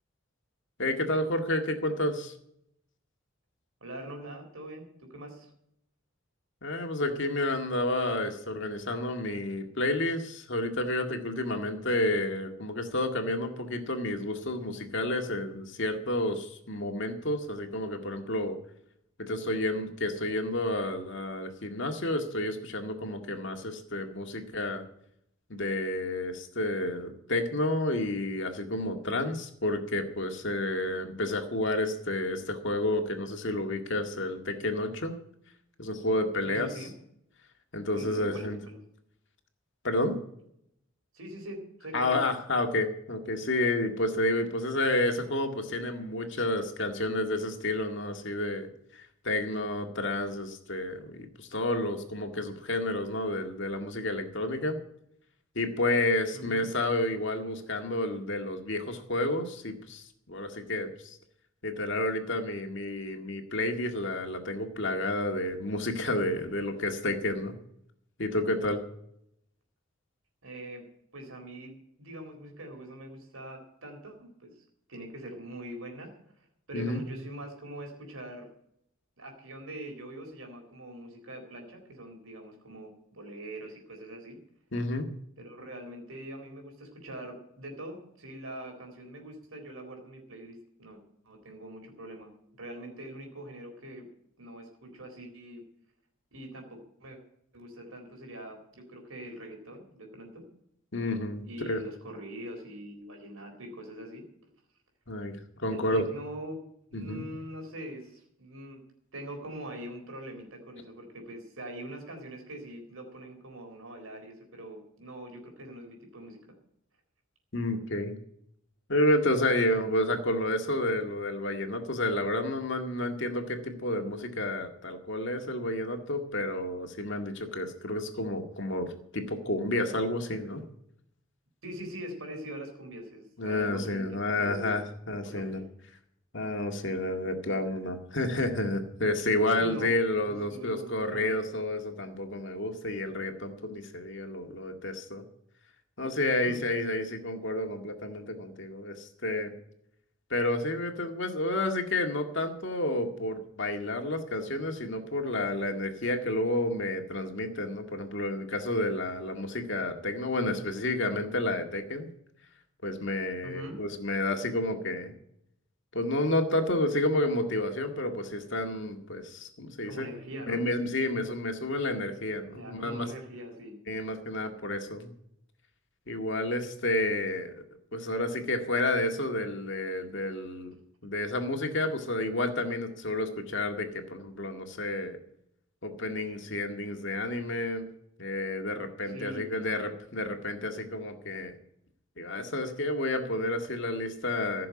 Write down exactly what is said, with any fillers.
Eh, ¿qué tal, Jorge? ¿Qué cuentas? Hola Arnold, nada, ¿todo bien? ¿Tú qué más? Eh, pues aquí mira, andaba este, organizando mi playlist. Ahorita fíjate que últimamente como que he estado cambiando un poquito mis gustos musicales en ciertos momentos, así como que por ejemplo, ahorita estoy yendo, que estoy yendo a- al gimnasio, estoy escuchando como que más este, música de este techno y así como trance, porque pues eh, empecé a jugar este, este juego que no sé si lo ubicas, el Tekken ocho, que es un juego de Sí, sí. peleas. Entonces, Mm, es- ¿cuál es? ent- ¿Cuál? ¿perdón? Sí, sí, sí, sé cuál es. Ah, ah, ah, ok, ok, sí, pues te digo, y pues ese, ese juego pues tiene muchas canciones de ese estilo, ¿no? Así de techno, trance, este, y pues todos los como que subgéneros, ¿no? De, de la música electrónica. Y pues me he Ujú. estado igual buscando el de los viejos juegos y pues ahora sí que pues, literal ahorita mi, mi, mi playlist la, la tengo plagada de música de, de lo que es Tekken, ¿no? ¿Y tú qué tal? Eh, pues a mí, digamos, música de juegos no me gusta tanto, pues tiene que ser muy buena, pero digamos, Ujú. yo soy más como escuchar, aquí donde yo vivo se llama como música de plancha, que son, digamos, como boleros y cosas así. Ujú. Pero realmente a mí me gusta escuchar de todo. Si la canción me gusta, yo la guardo en mi playlist. No, no tengo mucho problema. Realmente el único género que no escucho así y tampoco me gusta tanto sería, yo creo que el reggaetón, de pronto, Ujú. Sí, y los corridos y vallenato y cosas así. ay, El concuerdo. tecno, Ujú. mm, no sé, es, mm, tengo como ahí un problemita con eso, porque pues hay unas canciones que sí lo ponen como a uno a bailar y eso, pero no, yo creo que ese no es mi tipo de música. Mm, ok. Fíjate, o sea, yo, o sea, con lo eso de lo del vallenato, o sea, la verdad no, no, no entiendo qué tipo de música tal cual es el vallenato, pero sí me han dicho que es, creo que es como, como tipo cumbias, algo así, ¿no? Sí, sí, sí, es parecido a las cumbias, es Ah, sí, algo tipo ajá, ah, sí, no. Colombia. Ah, no, sí, de, de plano no. Es igual, sí, No, los, es los, los muy raro. corridos, todo eso tampoco me gusta, y el reggaetón, pues ni se diga, lo, lo detesto. No, sí, ahí sí, ahí, ahí sí concuerdo completamente contigo. Este. Pero sí, fíjate, pues ahora sí que no tanto por bailar las canciones, sino por la, la energía que luego me transmiten, ¿no? Por ejemplo, en el caso de la, la música techno, bueno, específicamente la de Tekken, pues me, Ujú. pues me da así como que, pues no, no tanto así como que motivación, pero pues sí están, pues, ¿cómo se Como dice? energía, Me, ¿no? me- sí, me, su- me sube la energía, ¿no? Te da Más, como más, energía, sí. sí, más que nada por eso. Igual, este, pues ahora sí que fuera de eso, del, de, del, de esa música, pues igual también suelo escuchar de que, por ejemplo, no sé, openings y endings de anime, eh, de repente así, Sí, que de, rep- de repente así como que, digo, ah, ¿sabes qué? Voy a poner así la lista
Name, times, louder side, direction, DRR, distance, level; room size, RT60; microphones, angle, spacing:
voice 1, 0.8-2.3 6.6-18.6 19.2-24.9 25.5-35.1 35.8-36.7 37.7-38.6 39.8-40.1 41.9-54.8 55.6-61.2 61.6-67.5 68.2-68.8 76.7-77.0 84.7-85.1 100.9-101.8 105.1-106.0 106.9-107.3 117.5-118.2 118.9-130.6 133.4-135.6 136.3-145.2 146.0-149.5 150.3-162.1 162.8-165.1 165.9-170.1 170.5-173.1 173.9-175.1 176.1-177.6 177.9-180.8 181.0-185.2 185.8-187.9 188.2-191.6 192.2-194.7, left 1 dB, 60° left, 5 dB, 2.0 m, -30 dB
voice 2, 3.8-5.5 36.4-36.9 38.0-38.8 41.1-42.2 56.3-56.7 70.4-70.9 71.1-74.5 74.9-76.1 76.7-78.5 79.2-84.4 85.4-91.0 91.3-92.3 92.6-94.1 94.4-95.6 96.3-97.2 97.5-100.5 101.4-104.2 105.7-108.8 109.1-116.4 131.6-135.7 139.5-139.9 140.2-141.4 146.4-146.6 163.4-163.8 169.8-170.7 172.2-173.8 189.1-189.9, right 1 dB, 90° right, 2 dB, 3.9 m, -43 dB
15.5 x 6.9 x 9.7 m, 0.74 s
head